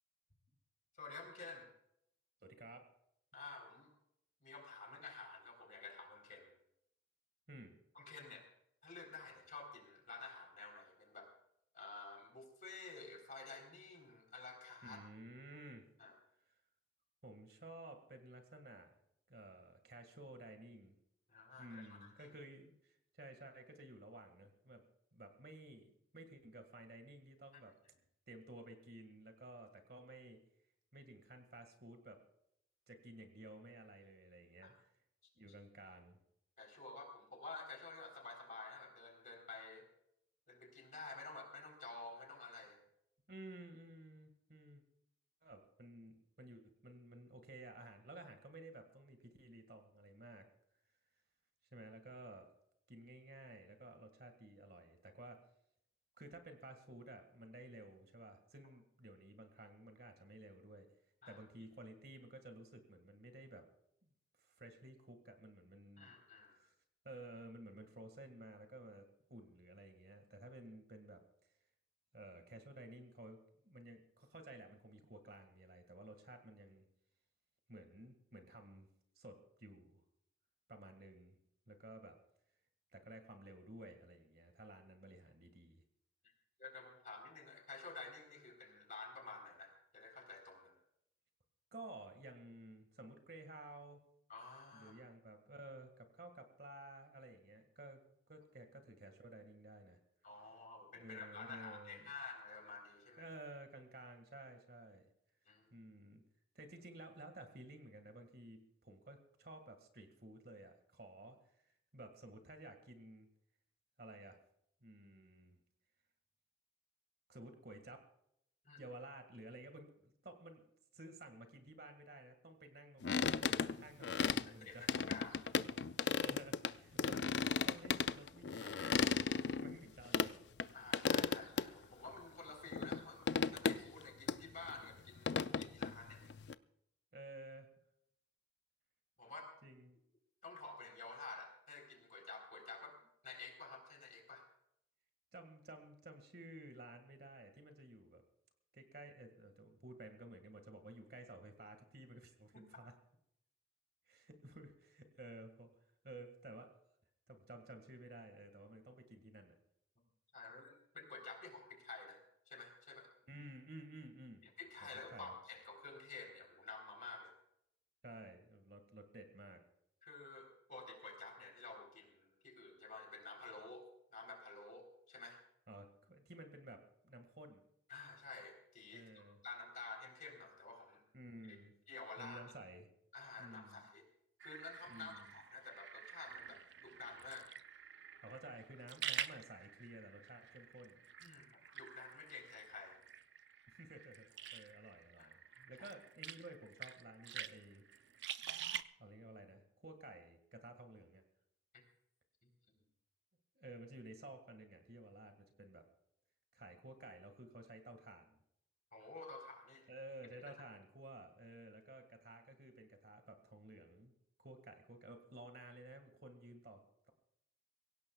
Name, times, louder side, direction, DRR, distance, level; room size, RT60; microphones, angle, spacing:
voice 1, 0.9-1.7 3.3-3.9 4.4-6.5 7.9-8.5 8.8-11.3 11.7-15.0 16.0-16.2 21.3-22.3 34.6-34.7 36.6-39.9 40.5-42.8 61.2-61.4 66.0-66.6 86.2-86.3 86.6-90.8 94.3-95.0 100.2-103.3 105.5-105.9 118.6-118.8 124.5-125.4 130.7-136.2 139.2-139.5 140.4-143.0 143.2-144.5 152.5-152.6 160.3-163.1 164.6-167.4 170.0-175.4 177.9-181.0 181.5-181.6 181.9-182.4 183.1-184.1 184.4-187.5 191.2-193.0 195.2-195.3 195.8-195.9 202.7-202.8 208.9-209.9 210.5-210.6, left 4 dB, 45° left, 2 dB, 3.7 m, -51 dB
voice 2, 2.4-2.9 7.5-7.7 14.8-15.9 17.2-19.0 19.3-20.9 21.6-24.8 25.1-27.7 28.3-30.4 30.9-32.2 32.9-34.9 35.4-36.2 43.3-44.8 45.4-50.5 51.7-52.5 52.9-55.4 56.2-60.9 61.3-63.6 64.5-66.1 66.6-66.7 67.0-71.2 72.1-73.4 73.6-76.9 77.7-78.9 79.2-80.0 80.7-81.4 81.7-82.2 82.9-85.8 91.7-94.0 94.7-100.0 101.0-102.1 103.2-105.0 105.7-106.2 106.6-113.3 114.0-114.4 114.8-115.6 117.3-118.1 118.8-120.6 120.9-125.2 126.2-130.4 137.1-137.7 139.6-140.0 145.3-148.2 148.7-152.9 154.1-155.7 156.0-156.7 157.3-159.5 163.3-164.4 164.8-165.3 168.0-169.6 175.7-177.6 178.9-179.4 181.1-181.7 182.2-182.9 183.4-183.9 184.9-185.3 188.2-191.0 193.7-194.3 194.5-197.8 199.0-201.2 203.6-205.8 206.5-208.4 209.9-214.1 214.4-217.1, right 1 dB, 55° right, 7 dB, 1.8 m, -55 dB
sound 1, 123.0-124.5 124.9-126.7 127.0-130.3 130.6-130.7 130.9-131.7 132.1-132.2 132.7-133.0 133.3-134.0 134.3-134.4 134.7-136.5, left 6 dB, 70° left, 0.4 m, -35 dB
sound 2, 184.4-198.8, right 10 dB, 70° right, 0.5 m, -48 dB
23.5 x 17.0 x 2.3 m, 0.74 s
head